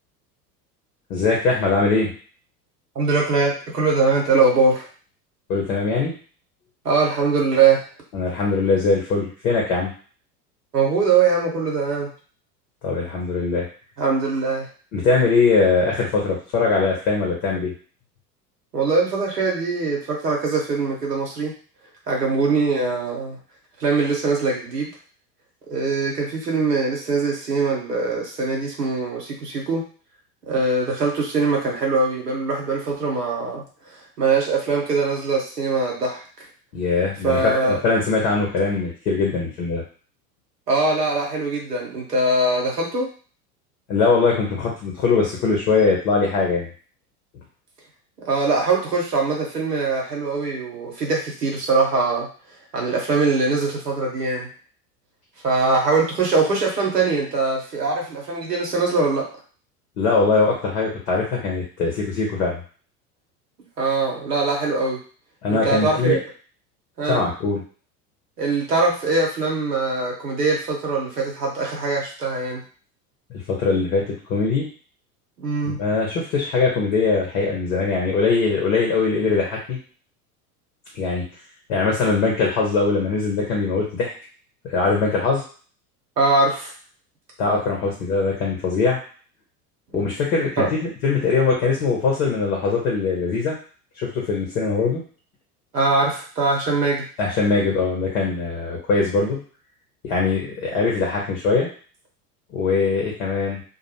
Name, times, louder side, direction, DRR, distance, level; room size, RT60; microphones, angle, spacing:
voice 1, 1.1-2.1 5.5-6.1 8.1-9.9 12.8-13.6 14.9-17.7 36.7-39.8 43.9-46.7 60.0-62.6 65.4-66.2 67.0-67.6 73.3-74.7 75.6-79.8 80.9-81.2 81.7-84.1 84.6-85.4 87.4-89.0 89.9-93.5 94.0-95.0 97.2-99.4 100.0-101.7 102.5-103.6, left 4 dB, 50° left, -2 dB, 0.9 m, -21 dB
voice 2, 2.9-4.8 6.8-7.8 10.7-12.1 14.0-14.7 18.7-21.5 22.1-23.4 23.8-24.9 25.7-29.8 30.5-33.6 34.2-36.2 37.2-37.8 40.7-43.1 48.3-52.3 52.7-54.5 55.4-59.2 63.8-65.0 65.5-66.2 67.0-67.2 68.4-72.6 75.4-75.8 86.2-86.7 90.6-90.7 95.7-97.0, right 3 dB, 75° right, -2 dB, 1.0 m, -22 dB
2.4 x 2.0 x 2.9 m, 0.40 s
figure-of-eight pair, 80°, 47 cm